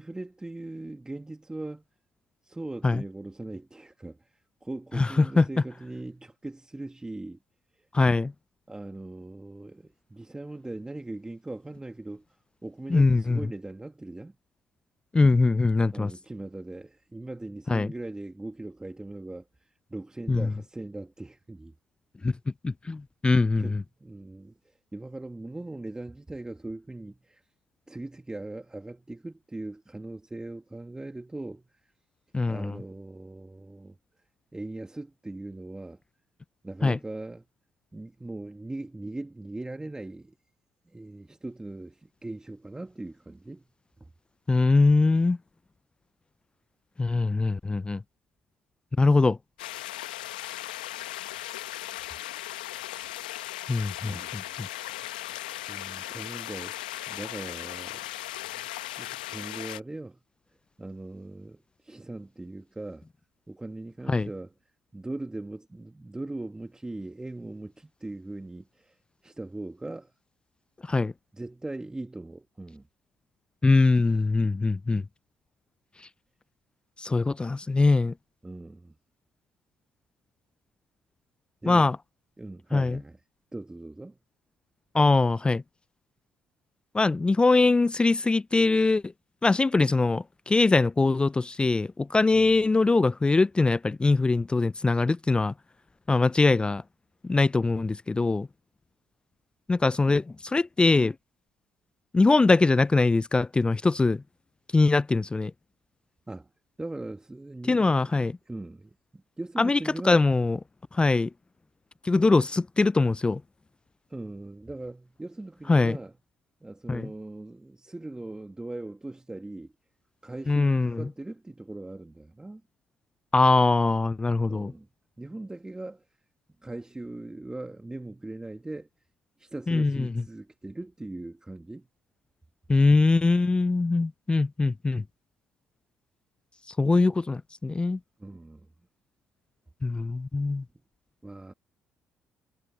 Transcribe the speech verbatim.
フレという現実はそうはとはい。いうものさないっていうか、こ個人の生活に直結するし、はい。あの実際問題何が原因かわかんないけど、お米うん、うだってすごい値ん。段になってるじゃん。うん、うん、うん、なっあの、てます。巷で。今まで2000はい。円ぐらいでごキロ買えたものがろくせんえんだ、うん。はっせんえんだっていうふうに。うん、うん、うひょ、ん。うん、今から物の値段自体がそういうふうに次々上が上がっていくっていう可能性を考えると、うあん。の円安っていうのは、なかはい。なかにもうに逃げ、逃げられない、えー一つの現象かなっていう感じ。うーん。うん、うん、うん、うん。なるほど。うん、うん、うん、うん。うん、大変だよ。だから、今後あれよ、あの、資産っていうか、お金に関はい。しては、ドルでも、ドルを持ち、円を持ちっていうふうにした方がはい。絶対いいと思う。うん。うーん、うん、うん、うん。そういうことなんですね。うん。でも、まうん、はあ、はい。いはいはい。どうぞどうぞ。ああ、はい。まあ、日本円すりすぎている、まあ、シンプルにその、経済の構造として、おうん。金の量が増えるっていうのは、やっぱりインフレに当然つながるっていうのは、まあ、間違いがないと思うんですけど、なんか、それ、それって、日本だけじゃなくないですかっていうのは一つ気になってるんですよね。っあ、だからす、に、ていうのは、はい。うん。要するアメリカとかでにそれは、も、はい。結局ドルを吸ってると思うんですよ。うん、だから、よその国はい。は、あそはい。の、鶴の度合いを落としたり、回う収にかかっん。てるっていうところがあるんだよな。ああ、なるほど。うん。日本だけが回収は目もくれないで、ひたうん、すら吸いうん、続けてるっていう感じ。うん。うーん、うん、うん、うん。そういうことなんですね。うん。うん。まあ、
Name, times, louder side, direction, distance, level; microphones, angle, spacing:
voice 1, 0.0-1.8 2.4-7.4 7.8-7.9 8.7-12.2 12.6-14.3 15.9-21.7 23.6-27.4 27.9-31.9 32.5-34.0 34.5-36.0 36.6-37.4 37.9-40.4 40.9-43.6 44.0-44.1 54.0-54.9 55.7-56.8 57.1-58.1 58.4-58.7 59.0-60.2 60.8-63.1 63.5-64.5 64.9-70.1 71.3-72.9 74.1-74.2 78.4-79.0 81.6-81.9 82.4-83.2 83.5-84.2 92.3-92.5 106.3-106.5 106.8-110.2 112.2-112.4 114.1-116.1 116.6-119.7 120.2-122.6 124.5-124.9 125.2-126.0 126.6-128.9 129.4-131.9 138.2-138.7 141.2-141.5, right 2 dB, 15° right, 1.9 m, -40 dB
voice 2, 4.9-5.5 7.9-8.3 12.9-13.4 15.1-16.1 17.7-17.9 20.3-20.5 22.2-22.3 22.6-23.8 32.3-32.8 36.8-37.0 44.5-45.4 47.0-48.0 49.0-49.4 53.7-54.7 64.1-64.3 70.9-71.1 73.6-75.0 77.0-78.1 81.7-82.0 82.7-83.0 84.9-85.6 86.9-89.1 89.4-95.5 96.1-96.8 97.2-98.5 99.7-101.1 102.1-104.2 104.7-105.5 107.7-108.4 109.6-109.8 110.0-110.6 110.9-111.3 112.0-113.4 115.7-116.0 116.9-117.1 120.5-121.1 123.3-124.7 129.7-130.1 132.7-135.0 136.7-138.0 139.8-140.6, left 3 dB, 20° left, 0.5 m, -22 dB
sound 1, 49.6-59.8, left 15 dB, 85° left, 1.2 m, -37 dB
hypercardioid pair, 50°, 5 cm